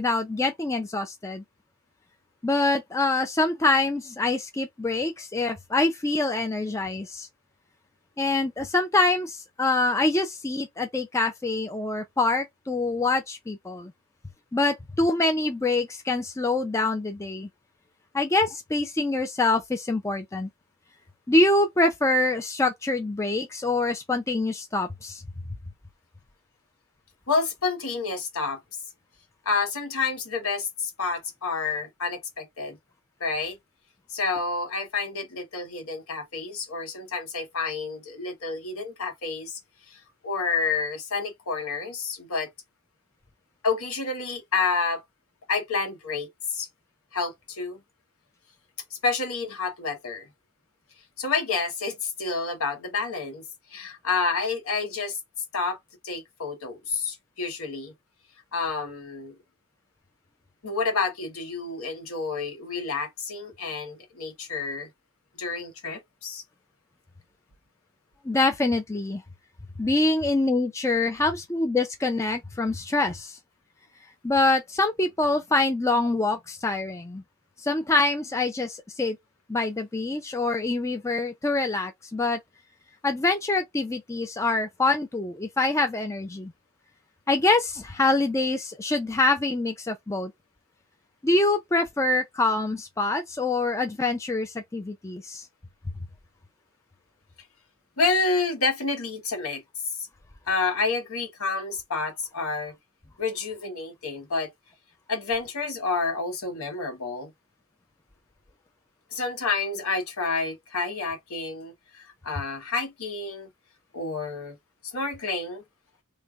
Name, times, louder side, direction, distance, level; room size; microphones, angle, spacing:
voice 1, 0.0-1.4 2.4-7.3 8.2-13.9 14.5-17.5 18.1-20.5 21.3-25.2 68.2-69.2 69.8-73.4 74.2-77.2 77.6-79.2 79.5-82.4 83.0-86.5 87.3-90.3 91.2-95.5, left 2 dB, 15° left, 0.4 m, -25 dB
voice 2, 27.3-28.6 29.4-32.8 33.2-33.6 34.1-39.6 39.9-42.5 43.6-45.0 45.5-46.3 46.5-46.7 47.1-47.8 49.0-50.3 51.2-53.4 53.7-55.2 55.5-55.8 56.0-57.9 58.5-59.3 60.6-64.9 65.4-66.4 98.0-99.6 100.5-102.7 103.2-104.5 105.1-107.3 109.1-113.5 113.9-114.6 114.8-115.6, left 4 dB, 70° left, 1.1 m, -29 dB
3.2 x 2.1 x 3.4 m
head